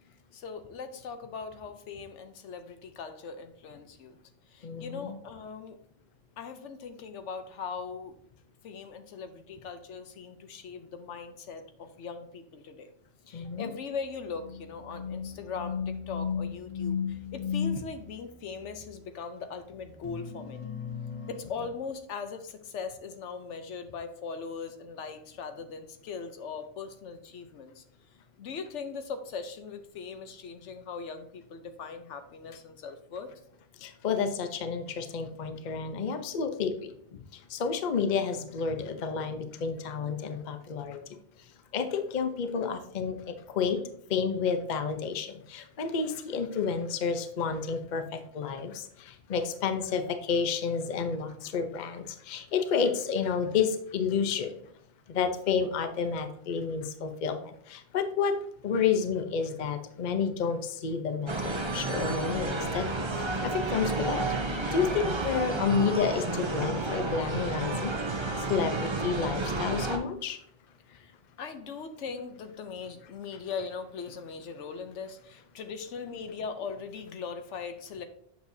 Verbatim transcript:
So let's talk about how fame and celebrity culture influence youth. You know, um, I have been thinking about how fame and celebrity culture seem to shape the mindset of young people today. Everywhere you look, you know, on Instagram, TikTok, or YouTube, it feels like being famous has become the ultimate goal for many. It's almost as if success is now measured by followers and likes rather than skills or personal achievements. Do you think this obsession with fame is changing how young people define happiness and self worth? Well, that's such an interesting point, Karen. I absolutely agree. Social media has blurred the line between talent and popularity. I think young people often equate fame with validation. When they see influencers flaunting perfect lives, you know, expensive vacations, and luxury brands, it creates, you know, this illusion that fame automatically means fulfillment. But what worries me is that many don't see the mental pressure or loneliness that often comes with that. Do you think the um, media is to blame for glamorizing celebrity lifestyle so much? I do think that the ma- media, you know, plays a major role in this. Traditional media already glorified celebrities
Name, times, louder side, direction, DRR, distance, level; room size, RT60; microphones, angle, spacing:
voice 1, 0.3-4.2 4.5-5.8 6.4-8.2 8.6-12.9 13.3-20.8 21.3-27.8 28.4-33.3 70.9-71.1 71.4-78.0, left 5 dB, 75° left, 8 dB, 1.0 m, -40 dB
voice 2, 4.6-5.2 13.3-13.7 33.8-36.7 37.5-41.0 41.7-43.8 44.1-54.5 55.1-58.4 58.6-62.9 63.4-67.9 68.5-70.4, left 6 dB, 45° left, 8 dB, 0.7 m, -30 dB
sound 1, 14.4-17.8 20.0-21.4, left 7 dB, 30° left, 1.0 m, -34 dB
sound 2, 61.3-70.0, right 2 dB, 30° right, 0.7 m, -31 dB
8.0 x 6.5 x 2.7 m, 0.67 s
omnidirectional pair, 1.2 m